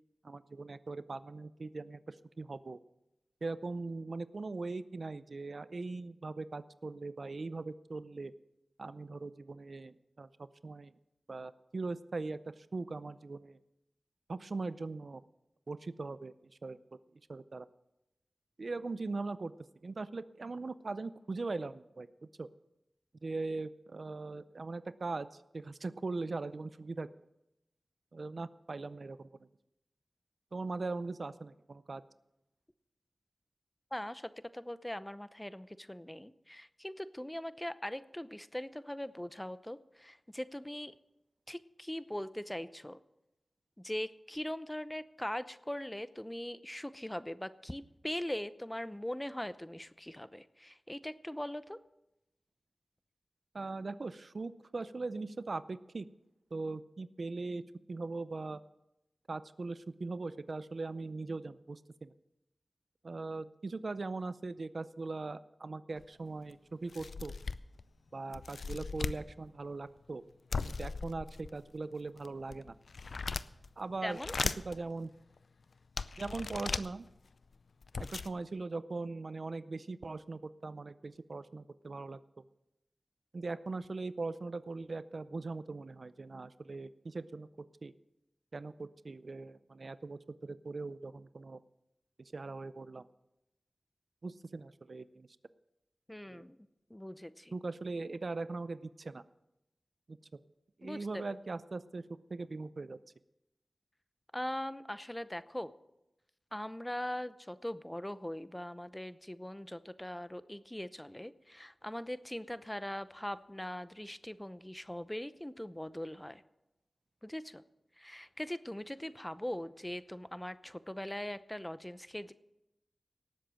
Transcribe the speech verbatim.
আমার জীবনে একেবারে পার্মানেন্টলি যে আমি একটা সুখী হব, এরকম মানে কোনো ওয়ে কি নাই যে আহ, এইভাবে কাজ করলে বা এইভাবে চললে আমি ধরো জীবনে আহ, সবসময় বা চিরস্থায়ী একটা সুখ আমার জীবনে সবসময়ের জন্য বর্ষিত হবে ঈশ্বরের প্রতি, ঈশ্বরের দ্বারা। এরকম চিন্তা ভাবনা করতেছি, কিন্তু আসলে এমন কোনো কাজ আমি খুঁজে পাইলাম না ভাই, বুঝছো? যে আহ, এমন একটা কাজ যে কাজটা করলে সারা জীবন সুখী থাকবে। আহ, না, পাইলাম না এরকম কোনো কিছু। তোমার মাথায় এমন কিছু আছে নাকি কোনো কাজ? না, সত্যি কথা বলতে আমার মাথায় এরকম কিছু নেই। কিন্তু তুমি আমাকে আরেকটু বিস্তারিতভাবে বোঝাও তো, যে তুমি ঠিক কি বলতে চাইছো, যে কিরম ধরনের কাজ করলে তুমি সুখী হবে বা কি পেলে তোমার মনে হয় তুমি সুখী হবে। এইটা একটু বলো তো। আহ দেখো, সুখ আসলে জিনিসটা তো আপেক্ষিক। তো কি পেলে সুখী হব বা কাজ করলে সুখী হব, সেটা আসলে আমি নিজেও জান বুঝতেছি না। আহ, কিছু কাজ এমন আছে যে কাজগুলা আমাকে এক সময় সুখী করতো, বা কাজগুলো করলে একসময় ভালো লাগতো, কিন্তু এখন আর সেই কাজগুলো করলে ভালো লাগে না। আবার যেমন? কিছু কাজ এমন, যেমন পড়াশোনা। একটা সময় ছিল যখন মানে অনেক বেশি পড়াশোনা করতাম, অনেক বেশি পড়াশোনা করতে ভালো লাগতো, কিন্তু এখন আসলে এই পড়াশোনাটা করলে একটা বোঝা মতো মনে হয় যে না, আসলে কিসের জন্য করছি, কেন করছি, এ, মানে এত বছর ধরে করেও যখন কোনো দিশেহারা হয়ে পড়লাম, বুঝতেছি না আসলে এই জিনিসটা। হুম, বুঝেছি। সুখ আসলে এটা আর এখন আমাকে দিচ্ছে না, বুঝছো? বুঝতে এইভাবে আর কি আস্তে আস্তে সুখ থেকে বিমুখ হয়ে যাচ্ছি। আম, আসলে দেখো, আমরা যত বড় হই বা আমাদের জীবন যতটা আরো এগিয়ে চলে, আমাদের চিন্তাধারা, ভাবনা, দৃষ্টিভঙ্গি সবেরই কিন্তু বদল হয়। বুঝেছো? কাজে তুমি যদি ভাবো যে তোম আমার ছোটবেলায় একটা লজেন্স খেয়ে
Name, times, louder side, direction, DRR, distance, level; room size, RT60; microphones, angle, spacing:
voice 1, 0.2-2.8 3.4-8.3 8.8-10.9 11.3-13.6 14.3-15.2 15.7-16.3 16.6-16.8 17.3-17.7 18.6-19.5 19.8-22.1 22.4-22.5 23.2-27.1 28.1-29.3 30.5-32.0 53.5-56.1 56.5-58.6 59.3-62.1 63.0-67.3 68.1-70.2 70.6-72.7 73.8-74.2 74.6-75.1 76.2-77.1 78.0-82.2 83.3-87.9 88.5-91.6 92.3-93.0 94.2-95.3 96.3-96.4 97.5-99.2 100.1-100.2 100.8-102.0 102.3-103.0, right 3 dB, 65° right, 15 dB, 0.5 m, -40 dB
voice 2, 33.9-40.9 41.5-43.0 43.8-51.8 74.0-74.4 96.1-96.6 96.9-97.5 100.8-101.2 104.3-105.7 106.5-116.4 117.2-117.6 118.0-122.3, left 1 dB, 15° left, 14 dB, 0.7 m, -41 dB
sound 1, 66.0-66.1 66.5-66.6 66.9-67.8 68.3-69.2 70.5-71.6 72.2-73.7 74.1-74.8 75.4-75.5 76.0-76.9 77.5-77.6 77.8-78.3, left 4 dB, 85° left, 0.4 m, -37 dB
18.5 x 7.8 x 6.3 m, 0.91 s
cardioid pair, 45°, 0 cm